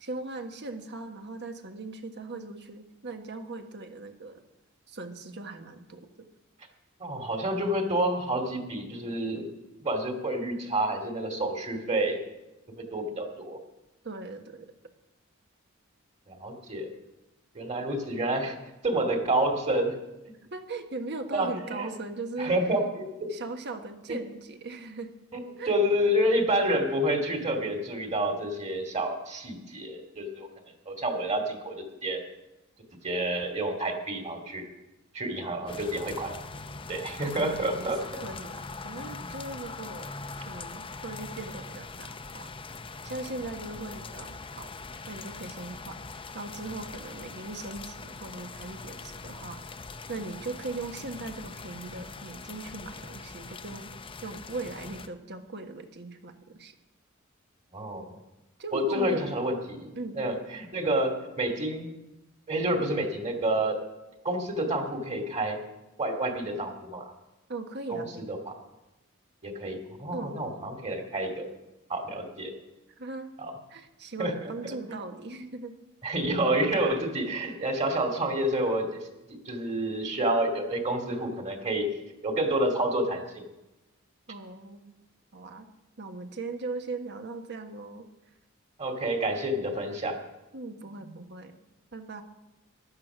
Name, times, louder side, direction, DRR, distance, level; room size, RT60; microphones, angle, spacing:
voice 1, 0.0-4.4 4.9-6.3 14.0-14.7 20.5-22.5 23.3-25.1 25.6-25.7 37.4-40.1 40.4-42.5 43.0-44.7 45.1-49.6 50.1-53.9 54.2-56.7 58.6-59.3 59.9-60.3 67.5-68.2 70.1-70.5 73.0-73.3 73.7-75.7 84.3-84.9 85.3-85.7 86.0-88.1 90.5-91.5 91.9-92.2, right 3 dB, 55° right, 6 dB, 1.4 m, -39 dB
voice 2, 7.0-9.5 9.8-12.2 12.9-13.6 16.3-16.9 17.5-18.6 18.8-19.9 21.3-21.9 22.4-23.3 25.3-25.4 25.7-30.5 30.9-31.7 32.0-32.2 33.0-34.6 35.1-36.4 36.9-38.0 57.7-58.1 58.7-61.9 62.5-63.8 64.2-65.6 66.0-67.1 67.9-68.0 68.3-68.5 69.4-71.5 71.9-72.5 73.4-73.5 74.2-74.5 76.0-79.1 79.5-81.9 82.2-83.4 88.8-90.2, right 1 dB, 35° right, 5 dB, 2.5 m, -29 dB
sound 1, 35.7-55.1, left 4 dB, 25° left, 0.7 m, -42 dB
15.0 x 12.0 x 6.1 m, 0.99 s
head